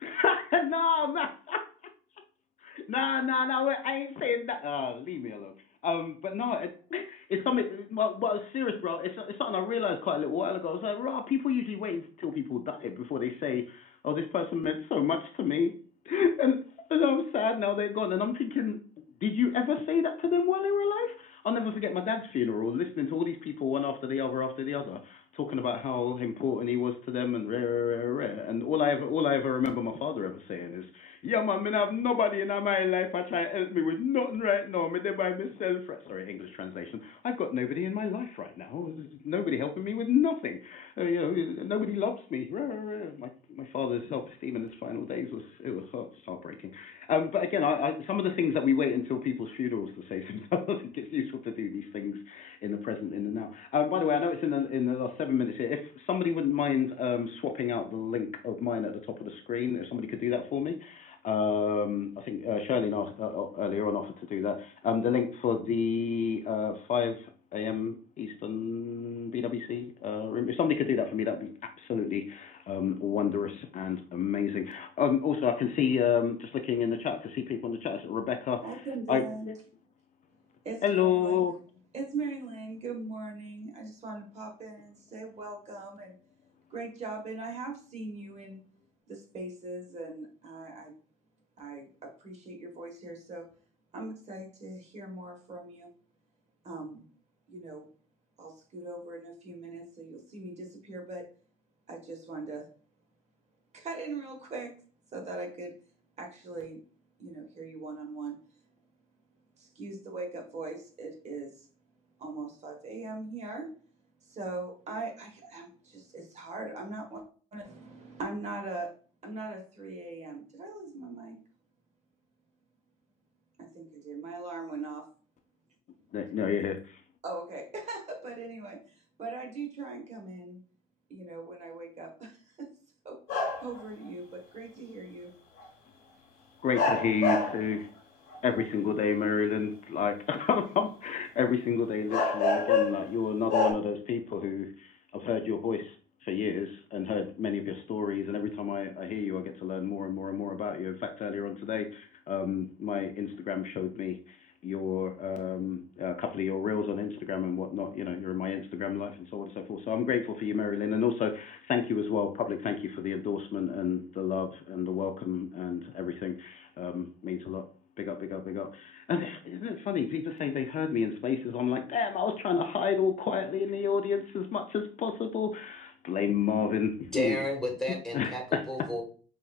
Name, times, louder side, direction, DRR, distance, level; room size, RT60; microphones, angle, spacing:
voice 1, 0.0-1.6 2.6-5.4 5.8-15.7 16.1-78.6 79.1-79.5 80.8-81.6 126.1-127.0 136.6-137.9 138.4-145.9 146.2-154.4 154.6-167.6 168.0-177.4 178.1-178.6, left 7 dB, 45° left, 6 dB, 0.4 m, -30 dB
voice 2, 78.6-79.5 80.6-81.4 81.9-86.1 86.7-88.6 89.1-90.9 91.6-93.5 93.9-95.9 96.6-97.0 97.5-97.9 98.4-101.2 101.9-102.7 103.7-104.7 105.1-105.7 106.2-106.8 107.2-108.4 109.6-111.7 112.2-113.7 114.2-117.2 117.5-118.9 119.2-121.3 123.6-125.0 127.2-130.6 131.1-132.7 133.0-135.3, right 3 dB, 40° right, 2 dB, 1.3 m, -40 dB
sound 1, 133.3-133.8 135.6-135.7 136.7-137.7 138.3-138.9 141.4-141.5 142.1-143.1 143.5-143.7, left 4 dB, 80° left, 1.6 m, -27 dB
voice 3, 177.1-179.0, equal, 5° left, 0 dB, 1.4 m, -32 dB
5.6 x 2.5 x 2.3 m, 0.40 s
cardioid pair, 110°, 17 cm